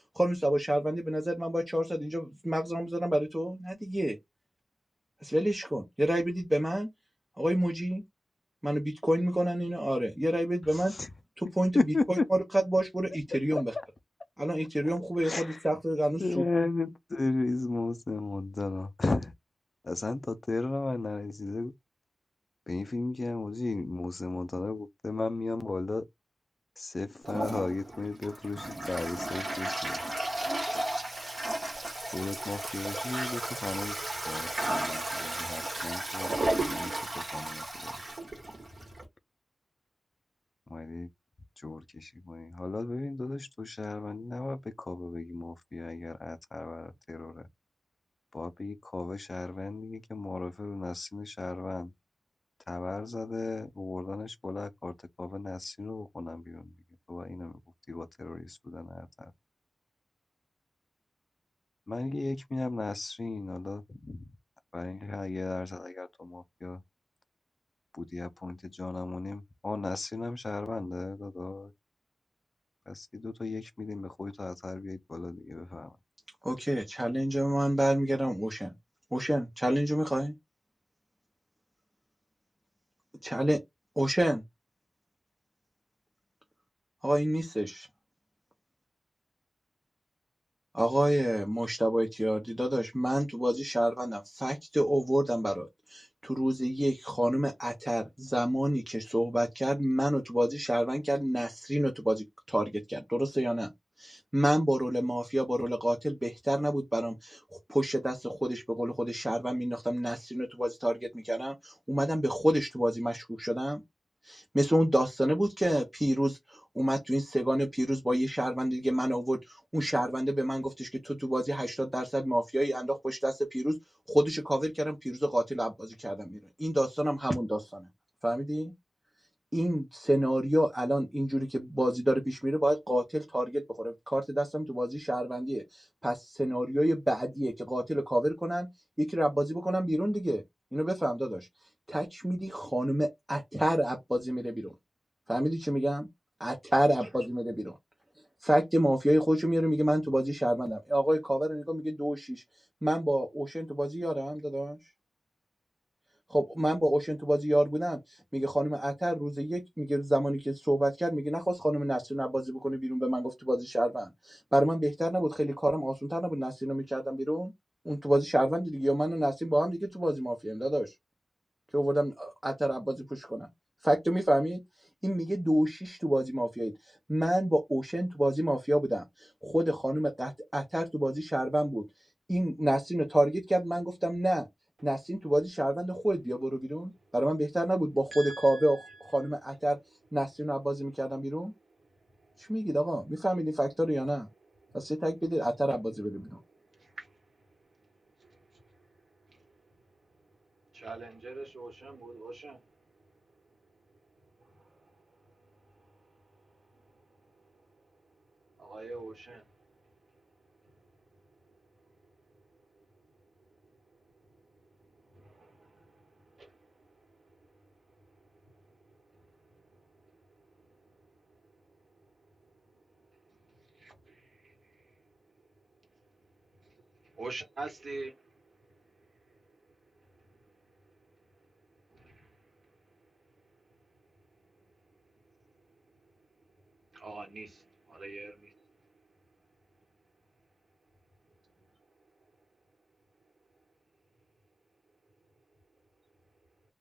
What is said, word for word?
خانم سبا شهروندی به نظر من باید چهارصد اینجا مغزمو بذارم برای تو؟ نه دیگه. پس ولش کن. یه رای بدید به من آقای موجی، منو بیت کوین میکنن اینو. آره یه رای بدید به من، تو پوینت بیت کوین ما رو قد باش برو ایتریوم بخر. الان ایتریوم خوبه، خود سخت قانون سوپ ریز موسم مدنا اصلا تا ترن من نرسیده به این فیلم که موجی موسم مدنا گفته من میام بالا صفر تارگت کنید بفروشید بعد صفر بشید خودت مافیا باشی یه دو تا خانه اومدی جور کشی کنی. حالا ببین داداش تو شهروندی نباید به کاوه بگی مافیا اگر اطهر برای تروره، باید بگی کاوه شهروند دیگه که معرفه رو نسیم شهروند تبر زده بردنش بالا کارت کاوه نسیم رو بکنم بیرون دیگه. تو با اینو میگفتی با تروریست بودن اطهر. من یه یک میدم نسرین، حالا برای اینکه یه درصد اگر تو مافیا بودی از پوینت جانمونیم. آه نسرین هم شهرونده دادا، پس یه دو تا یک میدیم به خودی تا اطهر بیایید بالا دیگه. بفهمم. اوکی چالنج من برمیگردم اوشن. اوشن چالنج رو میخوای؟ چالنج اوشن آقا این نیستش. آقای مجتبی تیاردی داداش من تو بازی شهروندم، فکت اووردم برات. تو روز یک خانم عطر زمانی که صحبت کرد منو تو بازی شهروند کرد، نسرین رو تو بازی تارگت کرد، درسته یا نه؟ من با رول مافیا با رول قاتل بهتر نبود برام پشت دست خودش به قول خودش شهروند مینداختم نسرین رو تو بازی تارگت میکردم، اومدم به خودش تو بازی مشکوک شدم؟ مثل اون داستانه بود که پیروز اومد تو این سگان پیروز با یه شهروند دیگه من آورد، اون شهرونده به من گفتش که تو تو بازی هشتاد درصد مافیایی، انداخت پشت دست پیروز، خودشو کاور کردم، پیروز قاتل بازی کردم میره. این داستانم هم همون داستانه، فهمیدی؟ این سناریو الان اینجوری که بازی داره پیش میره باید قاتل تارگت بخوره. کارت دستم تو بازی شهروندیه، پس سناریوی بعدیه که قاتل رو کاور کنن، یکی رو بازی بکنن بیرون دیگه. اینو بفهم داداش. تک میدی خانم عطر عبازی میره بیرون. فهمیدی چی میگم؟ عطر عبازی میره بیرون. فکت مافیای خودشو میاره، میگه من تو بازی شهروندم. آقای کاور رو نگاه میگه دو شیش. من با اوشن تو بازی یارم داداش. خب من با اوشن تو بازی یار بودم، میگه خانم عطر روز یک میگه زمانی که صحبت کرد میگه نخواست خانم نسرین بازی بکنه بیرون، به من گفت تو بازی شهروند. برای من بهتر نبود، خیلی کارم آسان‌تر نبود نسرین رو میکردم بیرون؟ اون تو بازی شهروند دیگه، یا من و نسرین با هم دیگه تو بازی مافیا داداش که آوردم عطر بازی پوش کنم. فکتو میفهمید؟ این میگه دو شیش تو بازی مافیایید. من با اوشن تو بازی مافیا بودم، خود خانم عطر تو بازی شهروند بود، این نسرین رو تارگت کرد، من گفتم نه نسرین تو بازی شهروند، خود بیا برو بیرون. برای من بهتر نبود با خود کاوه و خانم عطر نسرین رو بازی میکردم بیرون؟ چی میگید آقا؟ میفهمید این فکت‌ها رو یا نه؟ پس یه تک بدید عطر بازی بده بیرون. چالنجرش اوشن بود. اوشن آقای اوشن اوشن هستی؟ آقا نیست. آره یر نیست.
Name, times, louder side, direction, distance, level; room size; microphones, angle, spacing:
voice 1, 0.1-4.2 5.2-6.9 7.4-8.0 8.6-11.0 11.4-11.8 12.1-13.7 14.4-16.4 76.4-78.7 79.1-80.3 83.2-83.6 84.0-84.4 87.0-87.9 90.7-103.7 104.0-107.4 107.7-113.8 114.2-123.8 124.1-127.9 128.2-128.7 129.5-138.7 139.0-140.4 140.7-141.5 141.9-144.7 145.3-146.0 146.4-147.7 148.4-152.4 152.8-154.8 156.3-167.5 167.8-170.9 171.7-173.5 173.8-174.6 175.0-181.8 182.3-184.5 184.8-188.8 189.1-189.8 190.1-191.5 192.4-194.3 194.7-196.4, right 1 dB, 10° right, 0.6 m, -29 dB
voice 2, 10.7-11.1 11.7-12.3 13.3-13.6 15.2-15.6 16.2-19.3 19.8-21.7 22.7-26.1 26.8-30.0 31.2-31.3 32.0-34.0 34.2-36.3 36.7-38.0 40.7-41.1 41.6-47.5 48.3-51.9 52.7-56.7 57.1-57.6 57.9-59.3 61.9-64.3 64.7-66.8 67.9-71.7 72.9-75.9, left 3 dB, 45° left, 0.3 m, -35 dB
Toilet flush, 27.2-39.0, right 1 dB, 50° right, 1.1 m, -34 dB
voice 3, 188.1-189.3 191.8-191.9 192.2-192.5 194.6-194.9 196.3-197.2 197.8-197.9 198.2-199.8 200.1-200.4 200.7-203.1 203.6-203.7 204.2-208.0 208.5-209.8 210.1-210.2 210.6-212.1 212.5-224.9 226.6-229.6 230.1-230.9 231.4-231.5 231.9-232.5 233.0-233.1 234.6-234.7 235.9-236.1 236.9-238.7, right 3 dB, 75° right, 1.1 m, -49 dB
2.4 x 2.2 x 3.4 m
wide cardioid pair, 110°, 0 cm